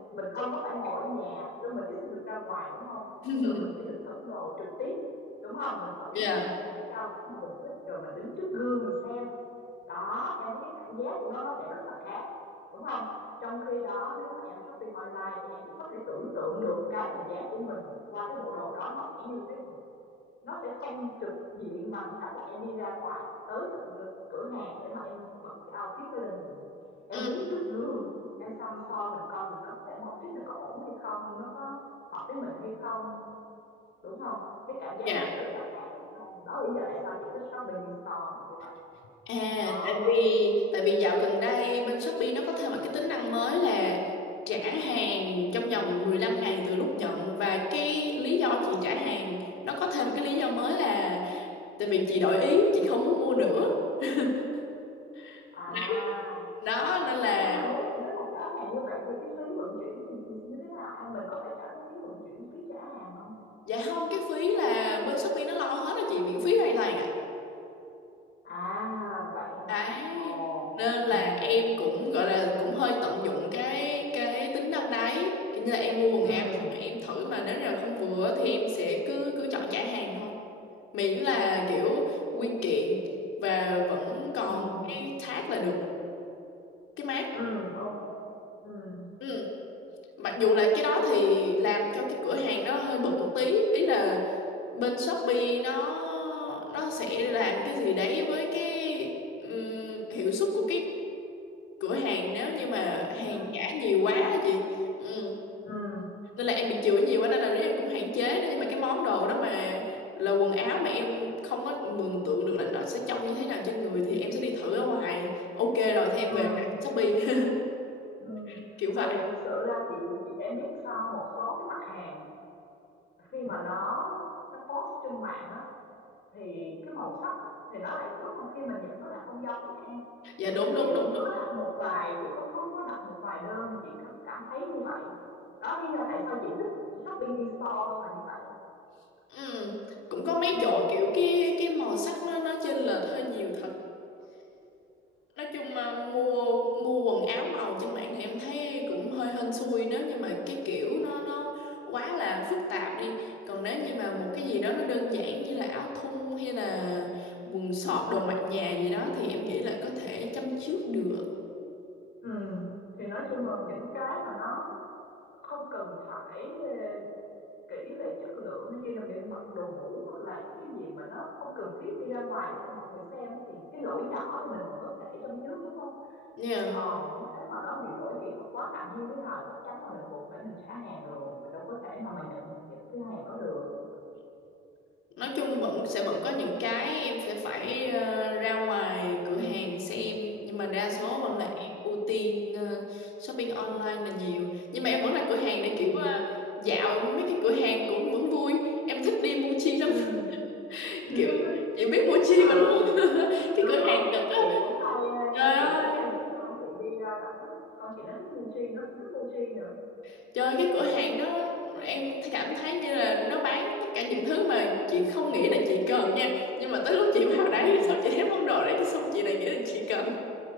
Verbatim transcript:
Mình không có phải ngồi ở nhà để mình biết được ra ngoài, đúng không? Rồi mình phải được thẩm đồ trực tiếp, đúng không? Mình ở nhà cao mình thích rồi mình đứng trước gương mình xem. Đó, em cái cảm giác của nó sẽ rất là khác, đúng không? Trong khi đó nếu mà em shopping online thì em chỉ có thể tưởng tượng được cái hình dáng của mình qua cái bộ đồ đó nó sẽ như thế nào. Nó sẽ không trực diện bằng cách là em đi ra ngoài tới cửa hàng để mà em bật cái outfit đó lên được. Em đứng trước gương, em xăm so mình coi mình có cái outfit này có ổn hay không, nó có hợp với mình hay không, đúng không? Cái cảm giác yeah. rất là khác. Đó lý do tại sao chị thích shopping in store như vậy. À, tại vì tại vì dạo gần đây bên Shopee nó có thêm một cái tính năng mới là trả hàng trong vòng mười lăm ngày từ lúc nhận, và cái lý do chị trả hàng nó có thêm cái lý do mới là tại vì chị đổi ý, chị không muốn mua nữa. À, đó nên là như vậy thì cái phí vận chuyển như thế nào, mình có phải trả cái phí vận chuyển, phí trả hàng không? Dạ không, cái phí là bên Shopee nó lo hết á chị, miễn phí hoàn toàn ạ. Đấy, nên là em cũng gọi là cũng hơi tận dụng cái cái tính năng đấy, như là em mua quần áo em thử mà nếu nào không vừa thì em sẽ cứ cứ chọn trả hàng thôi, miễn là kiểu nguyên kiện và vẫn còn cái tag là được, cái mác. Ừ. Ừ. Mặc dù là cái đó thì làm cho cái cửa hàng đó hơi bự một tí, ý là bên Shopee nó nó sẽ làm cái gì đấy với cái hiệu suất của cái cửa hàng nếu như mà hàng giả nhiều quá chị. Ừ. Ừ. Nên là em bị chửi nhiều quá nên là em cũng hạn chế, nhưng mà cái món đồ đó mà là quần áo mà em không có mường tượng được là nó sẽ trông như thế nào trên người thì em sẽ đi thử ở ngoài, ok rồi thì em về Shopee. Kiểu vậy. Thực sự ra thì em biết sao một số cái mặt hàng khi mà nó nó post trên mạng á thì cái màu sắc thì nó lại có, một khi mình nhận nó là không giống của em. Dạ đúng đúng đúng đúng. Đặt một vài có có đặt một vài đơn chị cảm thấy như vậy. Đó lý do tại sao chị thích shopping in store là như vậy. Ừ, cũng có mấy chỗ kiểu cái cái màu sắc nó nó chênh lệch hơi nhiều thật. Nói chung mà mua mua quần áo màu trên mạng thì em thấy cũng hơi hên xui nếu như mà cái kiểu nó nó quá là phức tạp đi. Còn nếu như mà một cái gì đó nó đơn giản như là áo thun hay là quần sọt, đồ mặc nhà gì đó thì em nghĩ là có thể chăm trước được. Ừ, thì nói chung là những cái mà nó không cần phải kỹ về chất lượng như là để mặc đồ ngủ hoặc là cái gì mà nó không cần thiết đi ra ngoài để mọi người xem thì cái lỗi nhỏ mình cũng có thể trong nước, đúng không? Yeah. Còn cái mà nó bị lỗi kỹ quá nặng như thế nào chắc chắn là mình buộc phải mình trả hàng rồi, mình đâu có thể mà mình nhận những cái hàng đó được. Nói chung vẫn sẽ vẫn có những cái em sẽ phải uh, ra ngoài cửa hàng xem, nhưng mà đa số vẫn là em ưu tiên uh, shopping online là nhiều. Nhưng mà em vẫn là cửa hàng để kiểu uh, dạo mấy cái cửa hàng cũng vẫn vui, em thích đi Muji lắm. Kiểu chị biết Muji mà luôn. Cái cửa hàng được á. Trời ơi. Trời, cái cửa hàng đó em cảm thấy như là nó bán tất cả những thứ mà chị không nghĩ là chị cần nha, nhưng mà tới lúc chị vào đấy sao chị thấy món đồ đấy xong chị lại nghĩ là chị cần.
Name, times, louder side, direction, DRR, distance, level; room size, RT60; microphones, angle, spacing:
voice 1, 0.1-3.1 3.4-4.9 5.4-6.3 6.6-9.3 9.9-12.2 12.7-13.1 13.4-19.7 20.4-26.6 27.1-28.1 28.4-31.8 32.1-33.2 34.0-38.7 39.6-40.1 55.5-56.4 57.4-63.3 68.4-70.7 71.0-71.5 76.2-76.7 84.4-85.0 87.3-88.4 88.6-89.0 103.3-103.7 105.6-106.1 116.3-116.7 118.2-118.6 119.0-122.3 123.2-124.2 124.5-125.7 126.3-130.0 130.8-135.1 135.6-138.5 140.5-140.8 162.2-162.7 163.0-164.8 165.4-167.1 167.7-175.9 176.7-183.6 191.3-191.7 195.6-196.0 199.9-200.3 201.1-201.6 202.4-202.9 203.6-204.1 204.4-205.3 205.6-209.7 217.5-217.9, left 1 dB, 55° left, -1 dB, 7.1 m, -36 dB
voice 2, 3.2-3.6 6.2-6.5 27.1-27.3 35.0-35.2 39.3-44.0 44.5-51.5 51.8-54.5 55.2-55.4 55.7-56.0 56.6-57.6 63.7-67.1 69.7-70.4 70.8-76.4 76.7-80.3 80.9-83.0 83.4-85.8 87.0-87.3 89.2-89.5 90.2-94.4 94.7-99.1 99.4-100.9 101.8-105.3 106.4-117.5 118.5-119.2 130.2-131.2 139.3-139.7 140.1-143.7 145.4-161.2 176.4-176.8 185.2-196.2 196.6-200.0 200.7-201.3 201.8-204.6 205.3-206.1 210.0-220.2, left 3 dB, 85° left, 0 dB, 5.2 m, -28 dB
30.0 x 25.5 x 7.0 m, 2.8 s
cardioid pair, 90°, 20 cm